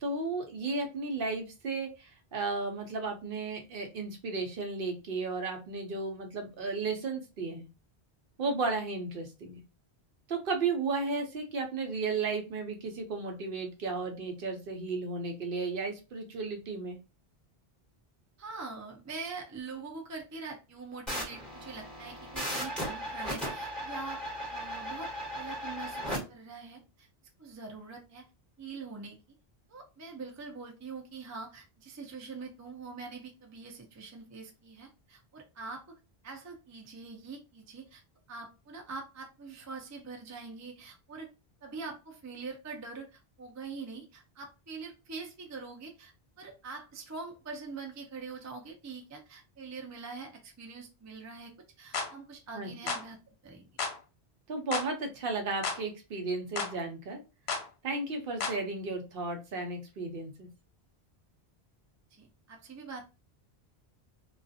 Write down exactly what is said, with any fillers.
तो ये अपनी लाइफ से अ, मतलब आपने इंस्पिरेशन लेके और आपने जो मतलब लेसन्स दिए हैं वो बड़ा ही इंटरेस्टिंग है। तो कभी हुआ है ऐसे कि आपने रियल लाइफ में भी किसी को मोटिवेट किया हो नेचर से हील होने के लिए या स्पिरिचुअलिटी में? हाँ, मैं लोगों को करती रहती हूँ मोटिवेट। मुझे लगता है कि कोई चीज़ चल रहा है या अ, बहुत अकेलापन महसूस कर रहा है, इसको ज़रूरत है हील होने की। तो मैं बिल्कुल बोलती हूँ कि हाँ, जिस सिचुएशन में तुम हो मैंने भी कभी ये सिचुएशन फेस की है और आप ऐसा कीजिए, ये कीजिए तो आपको ना आप आत्मविश्वास से भर जाएँगे और कभी आपको फेलियर का डर होगा ही नहीं। आप फेलियर फेस भी करोगे पर आप स्ट्रॉन्ग पर्सन बन के खड़े हो जाओगे। ठीक है, फेलियर मिला है, एक्सपीरियंस मिल रहा है कुछ, हम कुछ हाँ आगे जी। नया बेहतर करेंगे। तो बहुत अच्छा लगा आपके एक्सपीरियंसेस जानकर। Thank you for sharing your thoughts and experiences. जी, आपसे भी बात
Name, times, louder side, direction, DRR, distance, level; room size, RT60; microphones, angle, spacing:
voice 1, 0.0-7.7 8.4-9.6 10.3-17.0 52.5-52.7 54.5-57.2 57.8-60.5, right 3 dB, 60° right, 4 dB, 0.7 m, -34 dB
voice 2, 18.4-24.2 24.5-27.1 27.4-28.3 28.6-29.2 29.7-35.8 36.2-38.0 38.3-41.3 41.6-51.5 51.8-53.2 53.4-53.6 62.1-63.1, right 4 dB, 25° right, 2 dB, 0.3 m, -44 dB
sound 1, 21.1-26.2, equal, ahead, 1.3 m, -37 dB
sound 2, 51.9-52.1 52.9-53.1 53.8-54.0 54.7-54.9 55.6-55.8 56.6-56.7 57.5-57.7 58.4-58.6, left 4 dB, 75° left, 0.9 m, -33 dB
2.4 x 2.3 x 2.6 m, 0.28 s
omnidirectional pair, 1.1 m